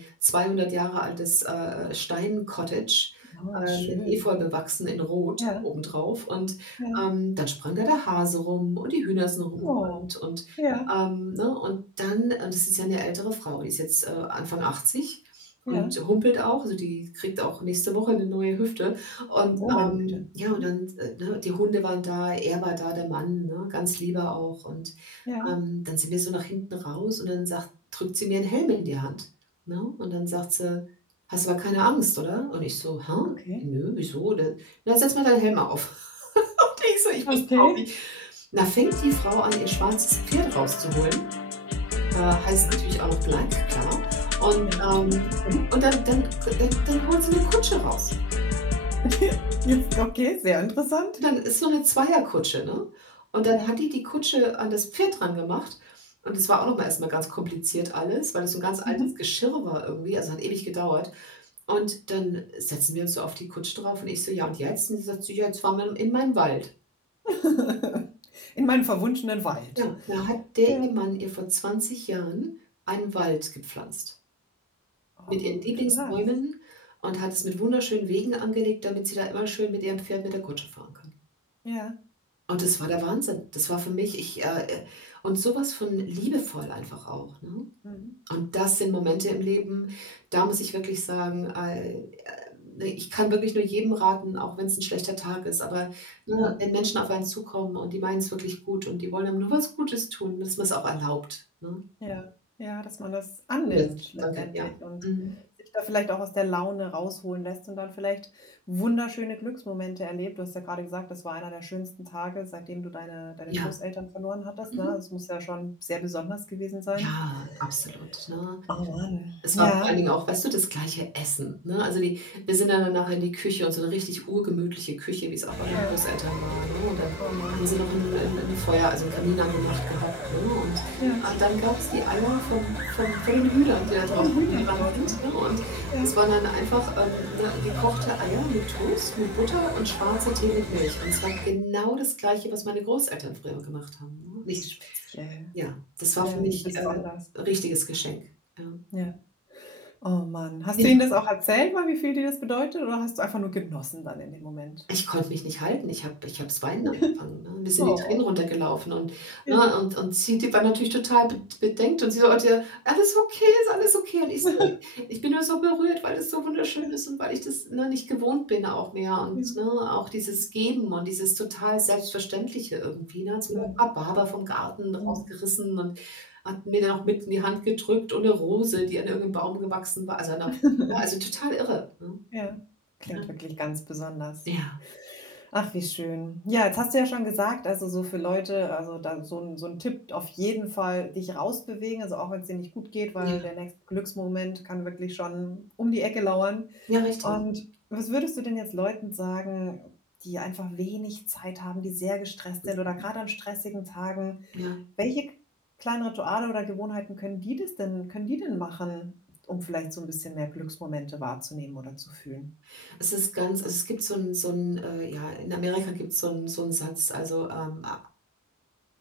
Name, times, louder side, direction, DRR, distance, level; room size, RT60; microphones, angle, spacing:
voice 1, 0.0-3.1 3.5-5.4 5.6-9.7 10.2-10.6 10.9-27.6 27.9-29.2 29.7-30.8 31.3-33.3 33.6-41.2 42.1-45.3 45.7-48.1 51.2-55.9 56.2-61.4 61.7-66.7 69.8-72.5 72.9-73.8 75.3-80.6 82.5-87.6 88.3-92.0 92.6-101.8 103.7-103.8 104.2-104.7 105.0-105.3 113.5-113.7 114.7-114.9 116.9-118.6 119.4-127.1 127.5-145.0 145.5-147.0 147.3-148.2 148.6-148.8 150.8-150.9 154.9-157.0 157.4-164.7 165.2-180.5 180.9-182.2 183.1-183.3 184.5-184.8 193.2-193.4 196.9-197.3 204.5-204.8 212.7-218.1, right 1 dB, 55° right, 3 dB, 3.3 m, -26 dB
voice 2, 3.3-4.1 5.4-5.6 6.8-7.0 9.6-10.1 10.6-10.9 15.7-15.9 19.6-20.2 20.6-20.7 25.3-25.5 33.5-33.6 37.3-37.8 42.3-42.8 44.6-45.1 45.4-45.6 49.0-51.2 53.5-53.7 58.9-59.1 67.2-68.1 68.3-69.7 70.7-70.9 75.2-76.2 81.6-81.9 87.8-88.1 96.3-96.6 102.0-102.3 102.6-105.0 105.7-118.4 118.7-120.0 125.7-126.0 127.2-127.6 131.0-131.2 134.1-135.2 135.9-136.1 144.6-144.7 145.1-145.5 146.2-147.2 148.9-149.1 149.5-154.9 156.8-157.1 157.8-158.2 159.5-159.7 164.4-164.8 166.8-167.0 169.3-169.6 170.3-170.4 173.5-173.8 175.0-175.3 180.5-181.1 181.3-181.4 182.3-182.6 183.0-184.4 184.8-196.9 197.2-197.6 197.9-199.9 200.2-204.6 205.0-205.3 205.8-209.1 209.5-212.5, left 1 dB, 20° left, 2 dB, 1.7 m, -29 dB
sound 1, 38.8-50.1, left 4 dB, 65° left, 0.7 m, -27 dB
sound 2, 125.5-141.5, equal, 10° right, 4.2 m, -33 dB
6.7 x 6.6 x 5.4 m, 0.30 s
head